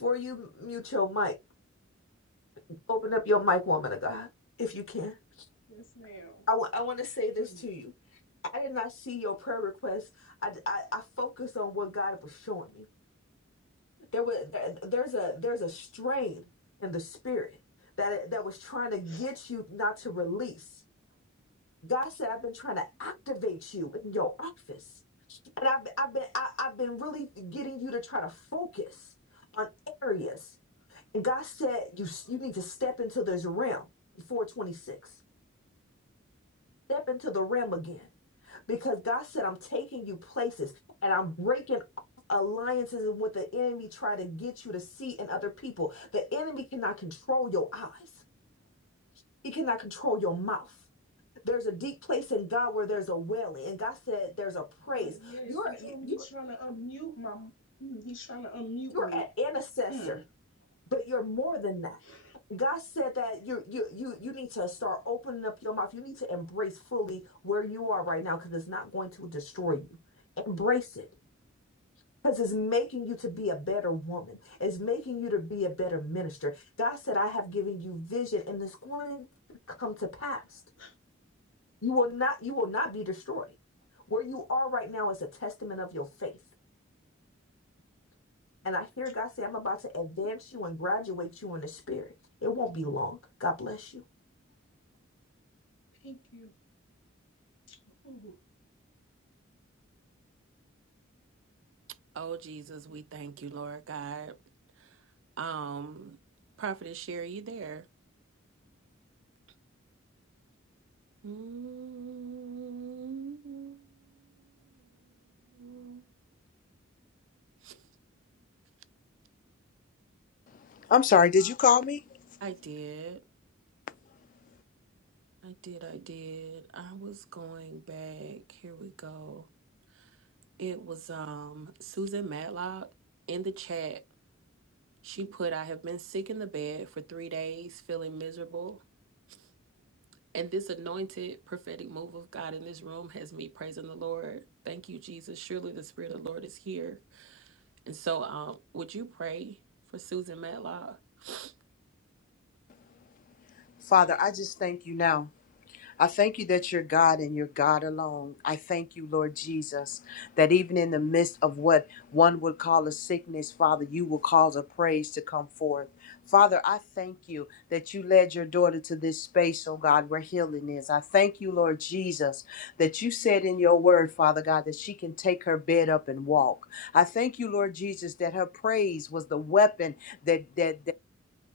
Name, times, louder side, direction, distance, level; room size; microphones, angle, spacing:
voice 1, 0.0-1.4 2.9-4.3 4.6-5.2 6.5-7.9 8.5-12.9 14.1-16.5 16.8-17.5 18.0-20.6 21.8-24.8 25.3-28.9 29.5-29.7 30.0-30.4 30.9-33.8 34.3-35.0 36.9-38.1 38.5-40.7 41.0-41.8 42.3-48.0 49.4-50.7 51.4-56.2 58.9-60.2 60.9-62.0 62.5-69.9 70.4-71.1 72.2-80.4 81.8-83.5 84.1-86.3 88.6-92.1 92.4-94.0, left 2 dB, 85° left, 1.5 m, -32 dB
voice 2, 5.7-6.5 7.4-7.6 19.1-19.4 54.9-57.5 57.8-59.2 59.9-60.2 62.0-62.4 80.8-80.9 90.2-90.3 96.0-96.5 97.7-98.4, right 1 dB, 65° left, 1.4 m, -42 dB
voice 3, 102.1-104.4 104.8-105.0 105.4-106.2 106.6-107.9 111.2-114.2 115.5-116.0 117.6-117.8 122.4-123.2 125.4-129.5 130.0-130.1 130.6-132.9 133.3-134.0 135.0-138.8 139.3-139.5 140.3-147.5 147.9-149.6 149.9-151.5, right 5 dB, 70° right, 0.5 m, -38 dB
voice 4, 120.9-122.0 153.9-155.3 155.8-167.5 167.7-180.9, left 6 dB, 40° left, 0.3 m, -25 dB
3.5 x 2.8 x 3.4 m
head